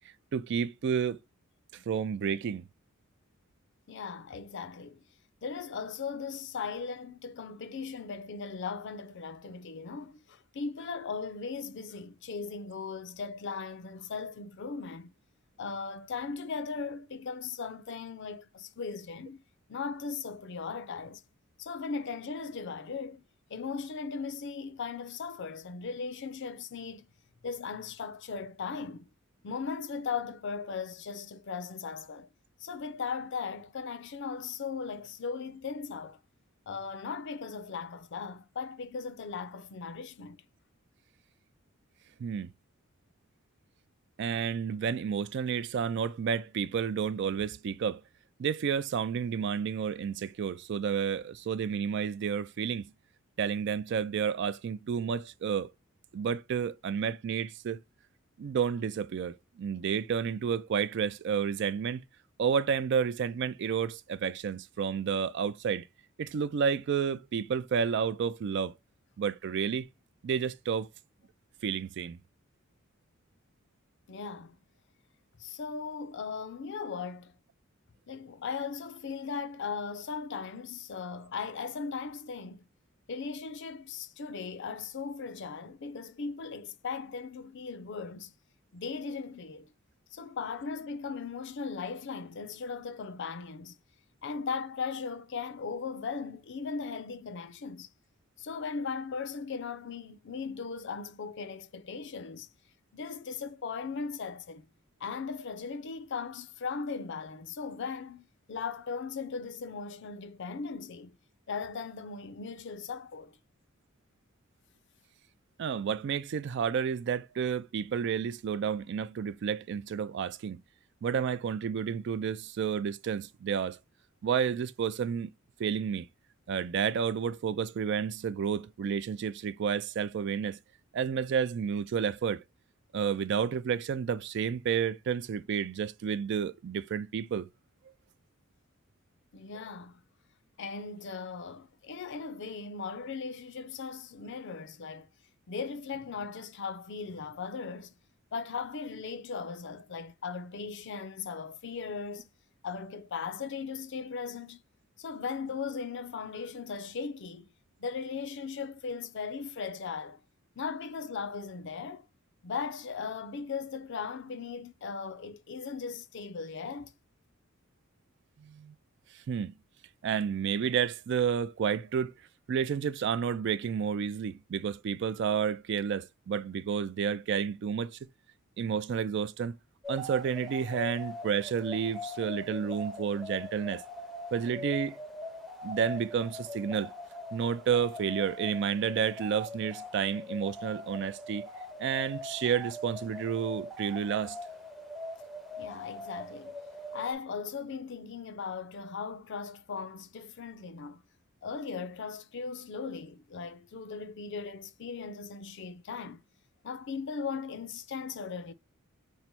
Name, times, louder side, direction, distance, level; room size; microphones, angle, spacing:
voice 1, 0.3-1.2 1.9-2.6 42.2-42.5 44.2-48.0 48.4-52.8 53.4-55.7 56.1-57.8 58.4-62.0 62.4-65.9 66.2-68.7 69.2-69.9 70.2-70.9 71.6-72.2 115.6-120.6 121.0-123.8 124.2-125.3 125.6-126.1 126.5-130.6 130.9-132.4 132.9-137.5 168.4-168.7 169.3-169.5 170.0-172.1 172.5-178.0 178.6-179.5 179.9-183.8 184.3-185.0 185.6-186.9 187.3-191.4 191.8-194.4, right 7 dB, 55° right, 0.3 m, -30 dB
voice 2, 3.9-5.0 5.4-15.1 15.6-19.4 19.7-21.2 21.6-23.2 23.5-27.1 27.4-29.1 29.4-32.3 32.6-36.2 36.7-40.4 74.1-74.6 75.4-77.3 78.1-82.6 83.1-88.3 88.7-89.7 90.1-93.8 94.2-97.9 98.4-102.5 102.9-104.7 105.0-111.2 111.5-113.4 139.3-140.0 140.6-145.1 145.5-147.9 148.3-152.3 152.6-154.6 155.0-157.5 157.8-160.2 160.6-162.1 162.4-166.9 195.6-196.6 196.9-201.0 201.4-206.2 206.6-208.5, left 5 dB, 60° left, 0.5 m, -38 dB
sound 1, 179.8-197.1, left 1 dB, ahead, 0.5 m, -42 dB
5.4 x 2.0 x 4.5 m
head